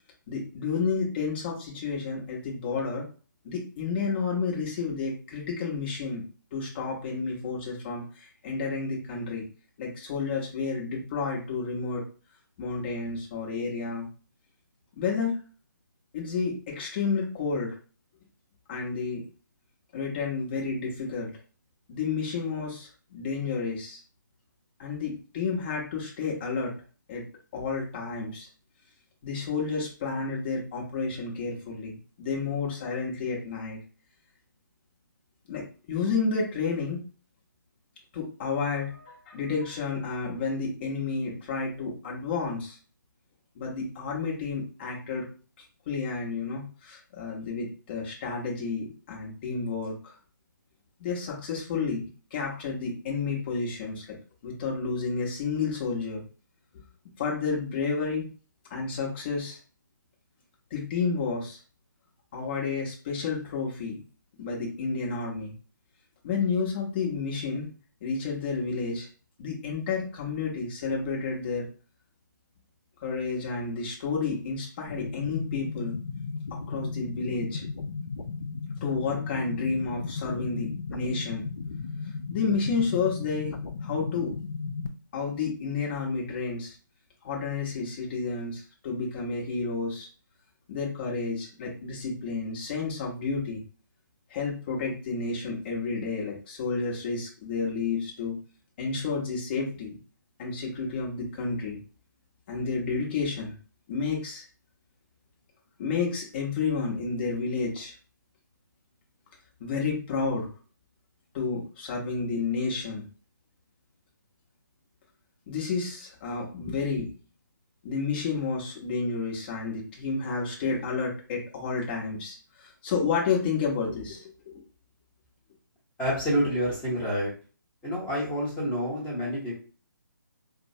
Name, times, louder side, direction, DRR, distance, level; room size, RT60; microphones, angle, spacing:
voice 1, 0.3-3.1 3.4-6.2 6.5-9.5 9.8-12.0 12.6-14.1 15.0-15.4 16.1-17.7 18.7-19.2 19.9-21.4 21.9-24.0 24.8-26.7 27.1-27.2 27.5-28.5 29.2-33.8 35.5-37.0 38.1-42.8 43.6-45.3 45.6-50.1 51.0-54.2 54.4-56.2 56.7-56.8 57.2-58.3 58.7-59.6 60.7-61.6 62.3-64.0 64.4-65.5 66.2-67.7 68.0-69.1 69.4-71.7 73.0-76.0 76.7-77.6 78.8-81.4 82.3-83.6 83.8-84.3 85.1-86.7 87.2-90.1 90.7-93.6 94.3-98.4 98.8-99.9 100.4-101.8 102.5-103.5 103.9-104.5 105.8-107.9 109.6-110.5 111.3-113.0 115.5-117.1 117.8-124.6, left 4 dB, 30° left, -2 dB, 0.9 m, -31 dB
sound 1, 74.9-84.9, left 4 dB, 65° left, 0.5 m, -35 dB
voice 2, 126.0-127.3 127.8-129.5, equal, 10° left, -6 dB, 1.0 m, -28 dB
4.4 x 2.1 x 2.6 m, 0.38 s
figure-of-eight pair, 150°, 11 cm